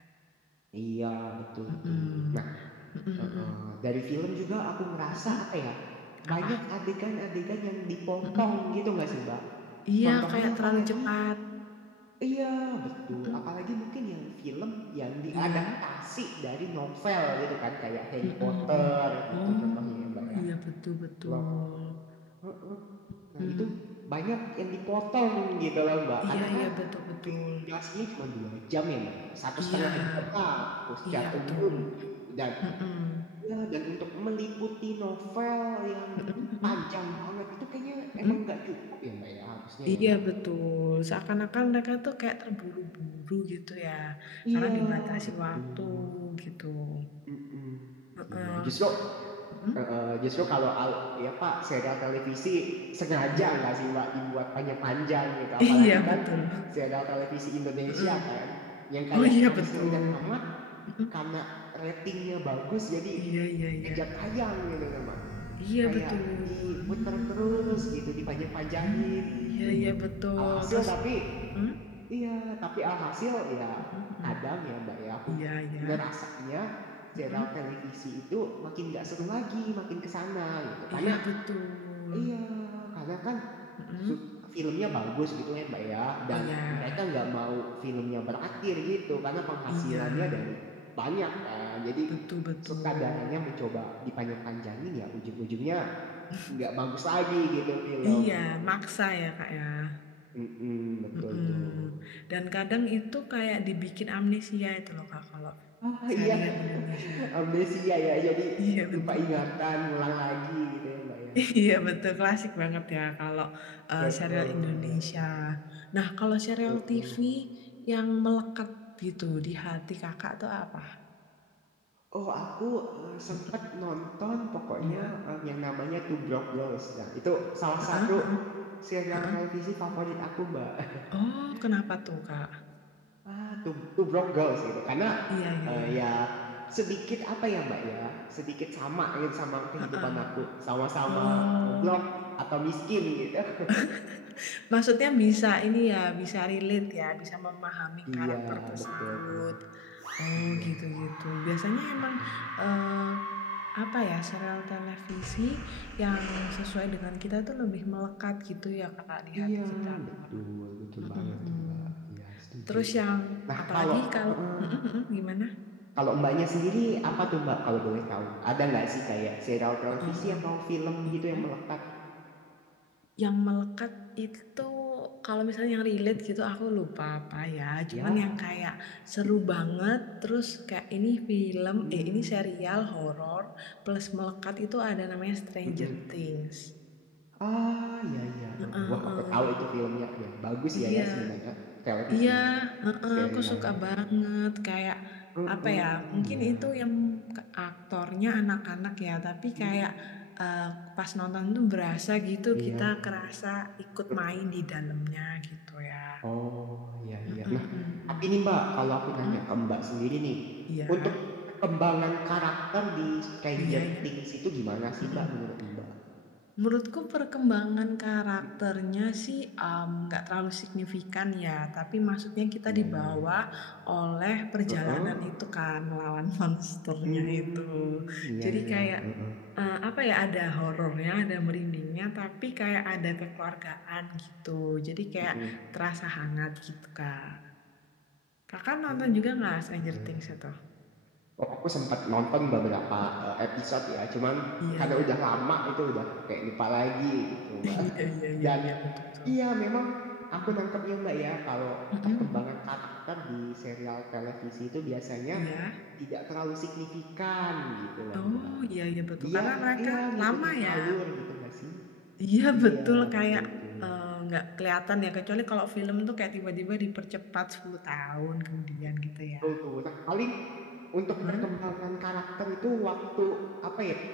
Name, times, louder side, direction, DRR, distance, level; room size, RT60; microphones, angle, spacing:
voice 1, 0.7-2.5 3.2-5.8 6.2-9.4 10.0-11.1 12.2-20.4 21.3-21.4 22.4-22.8 23.3-23.7 24.1-26.7 27.2-32.6 33.4-36.2 36.6-38.6 39.0-40.2 44.4-46.2 47.3-47.9 48.3-49.3 49.8-56.2 56.7-58.6 58.9-60.4 61.1-61.4 61.7-63.2 63.8-65.2 65.8-66.1 66.4-69.9 70.4-71.2 72.1-73.9 74.2-75.4 75.8-76.7 77.1-81.2 82.1-83.4 84.0-84.2 84.5-90.6 91.0-92.1 92.6-95.9 96.5-98.4 100.3-101.9 105.8-108.6 108.9-111.4 114.0-115.0 116.7-117.2 122.1-128.2 128.8-131.0 131.5-131.7 133.3-135.2 135.7-142.0 142.4-143.7 148.1-149.5 150.4-150.8 152.3-152.5 159.3-161.8 162.1-162.9 163.5-164.0 164.3-164.8 166.0-171.8 177.9-178.2 181.8-182.8 185.6-186.0 187.4-189.0 189.3-191.5 191.8-192.4 193.2-193.8 195.4-196.7 199.6-199.8 202.5-202.9 204.1-204.2 206.2-207.9 208.2-210.4 210.9-211.1 211.6-215.9 222.7-223.2 224.7-225.1 227.0-229.4 235.3-235.5 238.9-239.1 239.9-240.2 241.4-244.5 244.8-247.9 248.4-248.6 249.2-249.9 250.3-251.8 252.2-252.8 253.1-255.4 256.0-258.5 259.2-261.8 262.5-263.1 263.3-263.8 269.4-270.3 270.9-273.9, right 2 dB, 35° right, 2 dB, 0.6 m, -32 dB
voice 2, 1.7-2.4 2.9-3.6 5.1-5.5 6.3-6.6 8.2-8.8 9.9-11.4 13.2-13.4 15.3-15.8 18.2-18.9 19.3-22.0 23.4-23.8 26.2-27.7 29.6-30.3 31.0-31.9 32.6-33.3 36.2-36.8 38.2-38.4 39.9-47.1 48.2-48.7 49.5-49.8 53.3-53.6 55.6-56.6 57.9-58.3 59.1-60.3 60.9-61.1 63.2-64.0 65.6-66.8 69.5-70.9 71.5-71.8 73.9-74.4 75.3-76.0 77.3-77.5 79.2-79.3 80.9-82.3 83.8-84.2 86.3-87.0 89.7-90.5 92.1-93.4 96.3-96.6 98.0-100.0 101.1-105.5 106.1-107.3 108.6-109.4 111.4-117.5 117.8-121.0 123.3-123.4 124.8-125.2 127.9-128.5 129.1-129.4 131.1-132.6 135.3-136.0 139.8-140.5 141.1-142.0 143.7-153.3 153.7-159.5 159.9-160.4 161.0-162.0 162.7-165.5 170.0-170.4 171.3-171.4 173.2-173.9 174.2-186.7 188.6-189.5 190.7-191.3 192.1-206.2 207.3-208.3 209.2-209.4 210.7-211.2 213.6-214.1 215.0-215.3 216.6-229.1 229.6-237.4 238.5-240.6 243.0-243.1 244.6-245.1 247.6-249.4 250.4-250.6 251.9-252.5 255.3-255.8 258.1-261.0 262.2-263.5 263.8-269.5 271.2-271.5, left 6 dB, 70° left, 15 dB, 0.4 m, -31 dB
Telephone, 63.6-71.6, left 2 dB, 90° left, 1.6 m, -36 dB
boing scream splash, 148.8-149.4 150.0-150.6 150.9-157.4, right 1 dB, 85° right, 2.4 m, -39 dB
19.0 x 8.7 x 4.2 m, 2.6 s
head